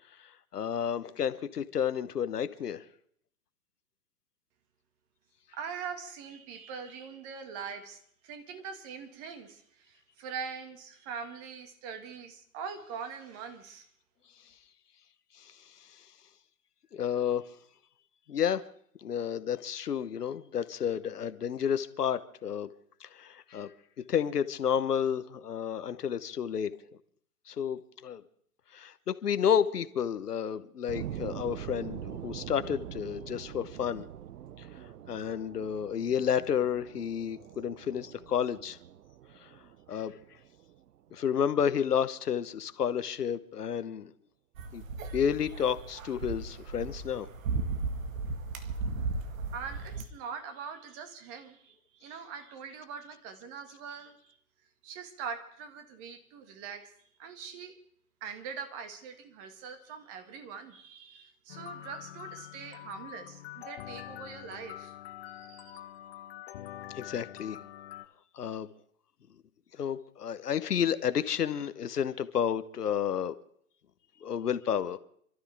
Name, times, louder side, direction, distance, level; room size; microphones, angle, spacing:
voice 1, 0.5-2.8 15.4-15.5 16.9-17.4 18.3-18.6 19.0-22.7 23.0-23.7 24.1-26.7 27.5-28.2 28.7-34.0 35.1-38.8 39.4-39.5 39.9-40.1 41.1-44.1 44.7-44.8 45.1-47.3 66.9-67.6 68.3-68.7 69.8-73.3 74.2-75.0, left 8 dB, 85° left, 1.1 m, -31 dB
voice 2, 5.5-13.9 49.5-54.2 54.8-56.9 57.2-57.8 58.2-64.9 65.3-65.8, right 6 dB, 30° right, 1.9 m, -42 dB
sound 1, 30.9-41.7, right 10 dB, 75° right, 0.7 m, -44 dB
sound 2, 44.6-50.0, right 4 dB, 60° right, 1.8 m, -35 dB
winter-wind, 61.5-68.1, left 13 dB, 40° left, 0.9 m, -45 dB
29.0 x 12.5 x 3.5 m
hypercardioid pair, 130°, 46 cm